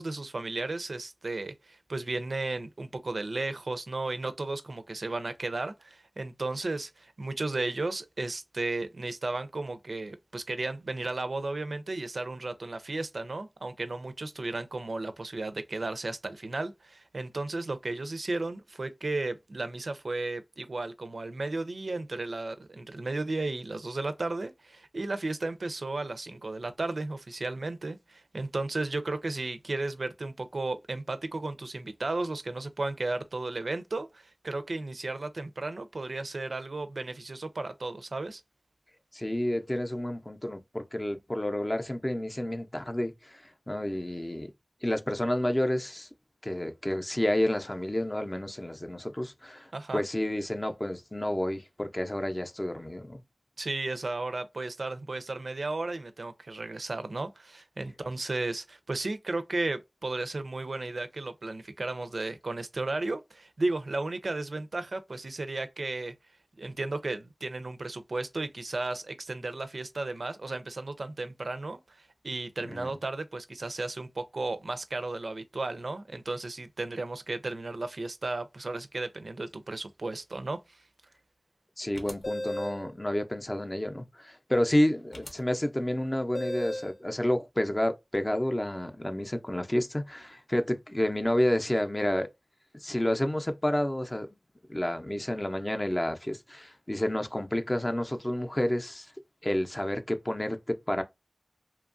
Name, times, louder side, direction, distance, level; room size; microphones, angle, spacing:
voice 1, 0.0-38.4 49.7-50.0 53.6-66.1 66.6-80.8, right 2 dB, 85° right, 0.4 m, -34 dB
voice 2, 39.1-44.5 44.8-46.1 46.4-53.2 72.7-72.9 81.8-92.3 92.7-94.3 94.7-99.1 99.4-101.0, left 1 dB, 30° left, 0.5 m, -30 dB
sound 1, 82.0-82.8 85.1-85.3 86.3-87.0, left 1 dB, 60° left, 0.7 m, -35 dB
2.9 x 2.3 x 2.5 m
wide cardioid pair, 50°, 0 cm